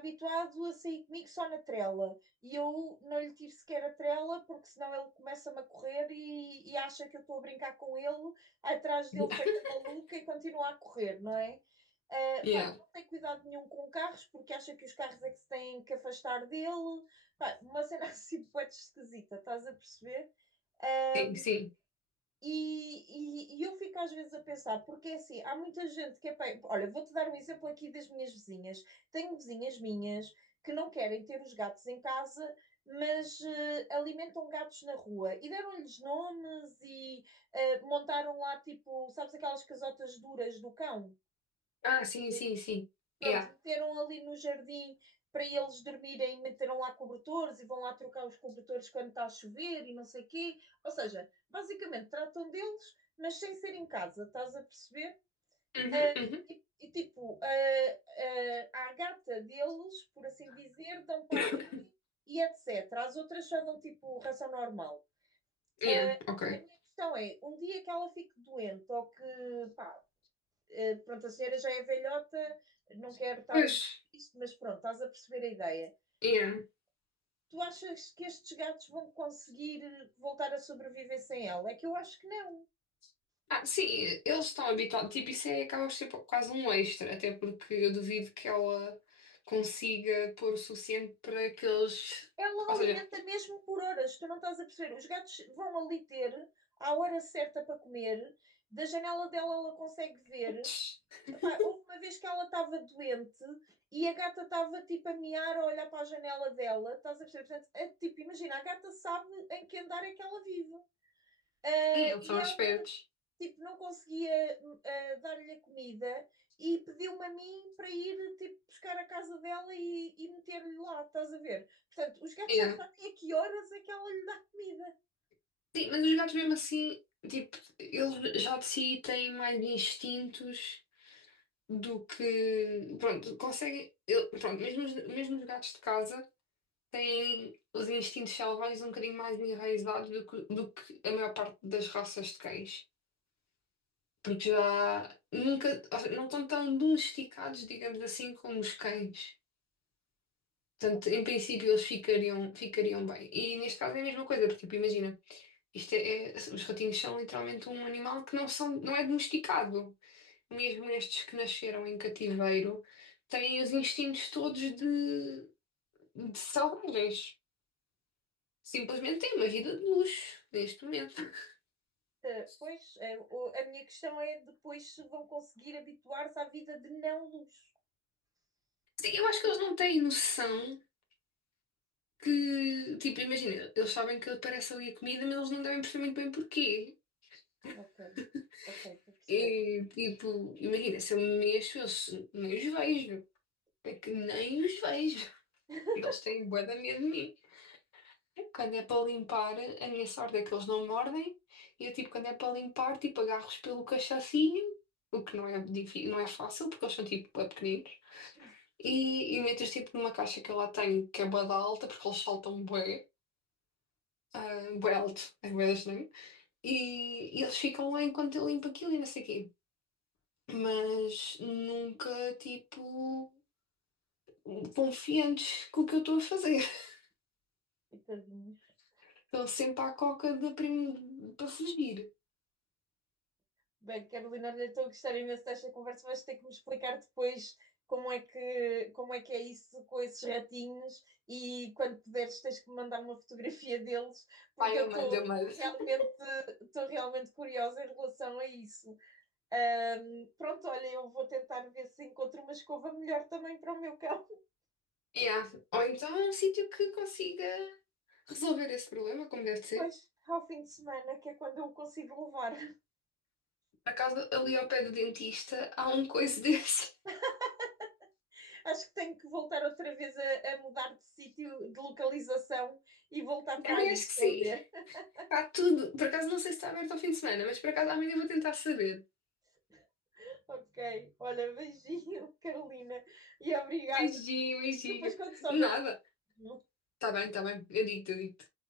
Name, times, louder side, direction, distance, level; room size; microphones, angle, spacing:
voice 1, 0.0-2.2 2.4-11.6 12.1-12.7 13.1-20.2 20.8-21.5 22.4-30.3 30.6-32.5 32.9-41.1 42.2-42.4 43.2-51.3 51.5-52.9 53.2-55.1 55.9-56.1 56.8-61.4 62.3-65.0 65.9-66.2 66.5-66.6 67.0-70.0 70.7-72.6 72.9-73.8 74.1-75.9 77.5-82.6 92.4-96.5 96.8-100.7 101.3-103.6 103.9-110.8 111.6-112.8 113.4-116.2 116.6-122.7 123.0-124.9 172.2-177.5 187.7-188.2 188.8-189.0 189.4-189.5 195.7-196.2 208.4-208.5 228.1-228.6 233.8-241.0 241.3-245.3 245.6-249.2 249.5-254.4 259.8-260.0 260.3-262.7 267.0-267.9 268.3-275.3 279.7-279.8 280.1-284.2 284.9-285.8 286.4-286.6, right 3 dB, 10° right, 1.6 m, -39 dB
voice 2, 9.1-9.9 12.4-12.7 21.1-21.7 41.8-42.8 43.2-43.4 55.7-56.4 61.3-61.8 65.8-66.6 73.5-74.0 76.2-76.6 83.5-92.3 92.7-92.9 100.6-101.7 111.9-113.0 122.5-122.8 125.7-127.0 127.2-127.5 127.8-130.8 131.0-131.2 131.7-136.2 136.9-142.8 144.2-149.3 150.8-155.5 155.7-165.5 166.1-167.3 168.7-171.5 179.0-180.8 182.2-186.9 187.3-187.8 188.2-188.3 188.5-188.9 189.3-193.2 193.8-195.4 196.0-197.8 198.0-204.7 205.1-213.0 214.3-219.5 220.5-223.3 224.4-227.0 229.3-232.1 244.6-245.5 246.0-246.1 255.1-257.7 258.3-259.8 263.9-266.9 273.6-274.5 275.3-279.0 283.9-285.1 285.5-285.9 287.0-288.3, left 5 dB, 65° left, 1.6 m, -34 dB
3.8 x 3.6 x 2.3 m
cardioid pair, 90°, 30 cm